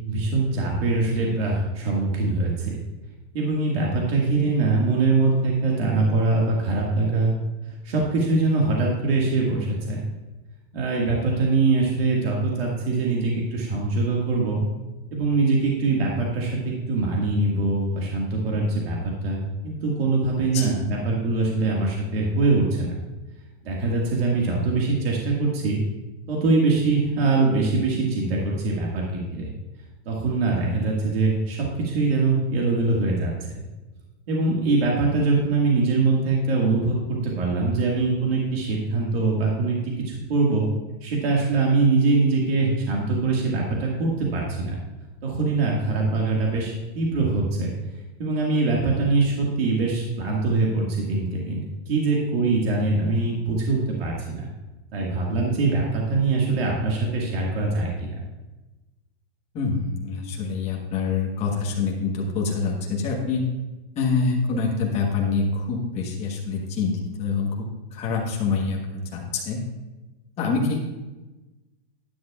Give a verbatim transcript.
ভীষণ চাপের আসলে আ সম্মুখীন হয়েছি। এবং এই ব্যাপারটা ঘিরে না মনের মধ্যে একটা টানাপড়া বা খারাপ লাগা সবকিছুই যেন হঠাৎ করে এসে বসেছে। আ এই ব্যাপারটা নিয়ে আসলে যত চাচ্ছি যে নিজেকে একটু সংযত করব এবং নিজেকে একটু এই ব্যাপারটার সাথে একটু মানিয়ে নিবো বা শান্ত করার যে ব্যাপারটা, কিন্তু কোনোভাবেই না জি, ব্যাপারগুলো আসলে আমার সাথে হয়ে উঠছে না। দেখা যাচ্ছে যে আমি যত বেশি চেষ্টা করছি, ততই বেশি আরো বেশি, বেশি চিন্তা করছি এই ব্যাপারকে ঘিরে। তখন না দেখা যাচ্ছে যে সবকিছুই যেন এলোমেলো হয়ে যাচ্ছে। এবং এই ব্যাপারটা যখন আমি নিজের মধ্যে একটা অনুভব করতে পারলাম যে আমি কোনো একটি সিদ্ধান্ত বা কোনো একটি কিছু করব, সেটা আসলে আমি নিজেই নিজেকে শান্ত করে সে ব্যাপারটা করতে পারছি না। তখনই না খারাপ লাগাটা বেশ তীব্র হচ্ছে। এবং আমি এই ব্যাপারটা নিয়ে সত্যিই বেশ ক্লান্ত হয়ে পড়ছি দিনকে দিন। কি যে করি জানেন আমি বুঝে উঠতে পারছি না। তাই ভাবলাম যে এই ব্যাপারটা নিয়ে আসলে আপনার সাথে শেয়ার করা যায় কিনা? হুম, আসলেই আপনার কথা শুনে কিন্তু বোঝা যাচ্ছে যে আপনি অ্যা কোনো একটা ব্যাপার নিয়ে খুব বেশি আসলে চিন্তিত এবং খুব খারাপ সময়ই আপনার যাচ্ছে। তো আমি কি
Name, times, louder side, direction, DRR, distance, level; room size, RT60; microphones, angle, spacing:
voice 1, 0.1-2.8 3.3-7.3 7.8-10.0 10.7-14.6 15.1-22.9 23.6-25.8 26.3-29.5 30.1-33.3 34.3-40.7 41.0-44.8 45.2-47.7 48.2-54.5 54.9-58.2, right 3 dB, 60° right, -2 dB, 2.0 m, -23 dB
voice 2, 59.5-63.4 63.9-69.6 70.4-70.9, left 4 dB, 20° left, -1 dB, 1.3 m, -26 dB
12.0 x 10.0 x 2.4 m, 1.1 s
supercardioid pair, 175°, 33 cm